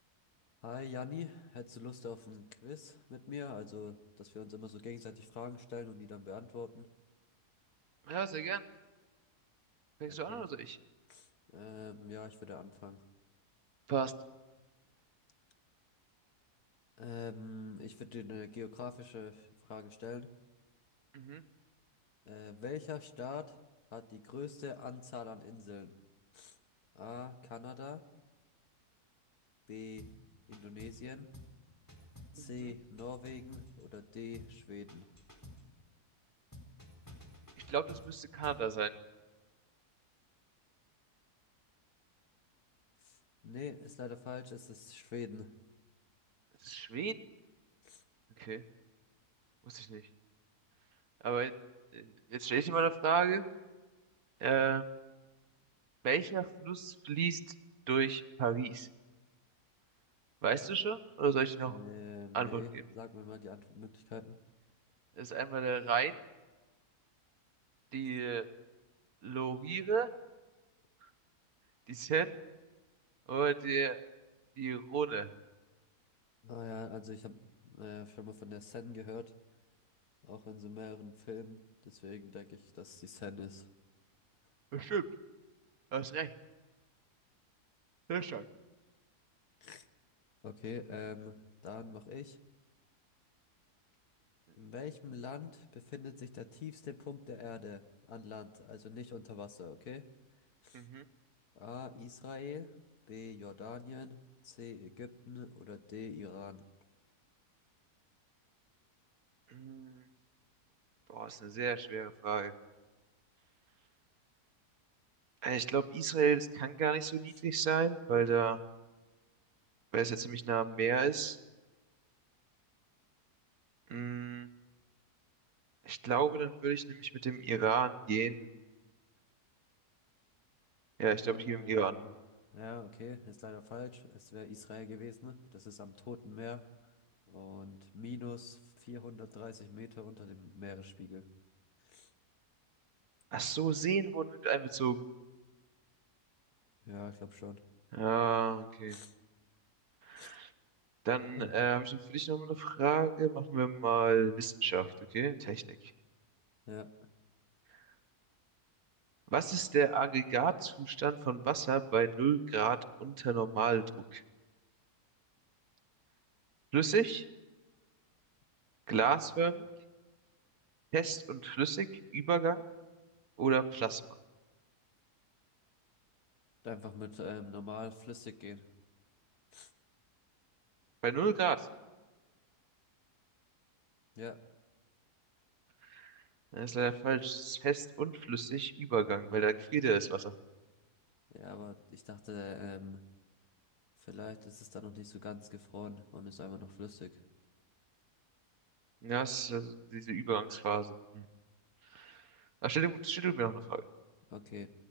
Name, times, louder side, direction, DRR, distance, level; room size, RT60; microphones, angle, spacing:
voice 1, 0.6-6.9 10.1-10.4 11.1-11.3 11.5-13.0 17.0-20.3 22.3-23.6 23.9-26.0 26.3-26.6 27.0-28.0 29.7-30.1 30.5-31.3 32.3-35.1 43.0-43.2 43.4-45.5 47.8-48.0 61.7-64.4 76.4-79.3 80.2-83.7 89.6-89.9 90.4-91.4 91.6-92.4 94.6-100.1 100.6-100.8 101.6-102.7 103.1-104.2 104.4-106.6 131.2-132.1 132.5-136.6 137.3-141.3 141.9-142.1 146.8-147.6 148.9-149.1 150.2-150.3 151.4-151.5 156.7-156.9 176.6-178.7 179.5-179.7 184.2-184.4 191.3-193.0 194.0-197.2 204.3-204.7, left 5 dB, 70° left, 10 dB, 1.9 m, -45 dB
voice 2, 8.1-8.6 10.0-10.8 13.9-14.1 21.1-21.4 32.4-32.5 37.7-38.9 46.6-47.2 48.4-48.6 49.7-50.0 51.2-51.5 51.9-53.4 54.4-54.9 56.0-57.4 57.9-58.9 60.4-61.8 62.3-62.6 65.2-66.2 67.9-68.5 69.2-70.1 71.9-72.3 73.3-74.0 74.6-75.3 84.7-85.0 85.9-86.3 88.1-88.4 100.7-101.0 109.5-110.0 111.1-112.5 115.4-118.6 119.9-121.4 123.9-124.5 125.9-128.4 131.0-131.9 143.3-145.0 148.0-149.0 150.1-150.5 151.0-155.6 159.3-163.8 164.1-164.2 166.7-167.2 168.9-169.6 170.9-171.9 172.1-172.6 173.4-174.0 181.0-181.7 185.9-186.1 186.5-190.3 199.0-201.3 201.9-202.2 202.6-203.8, right 6 dB, 65° right, 11 dB, 1.6 m, -32 dB
sound 1, 30.0-30.2 30.5-31.1 31.3-31.6 31.9-34.0 34.3-34.6 34.9-35.7 36.5-38.7, left 1 dB, 10° left, 4.5 m, -53 dB
29.0 x 20.5 x 8.9 m, 1.2 s
omnidirectional pair, 1.7 m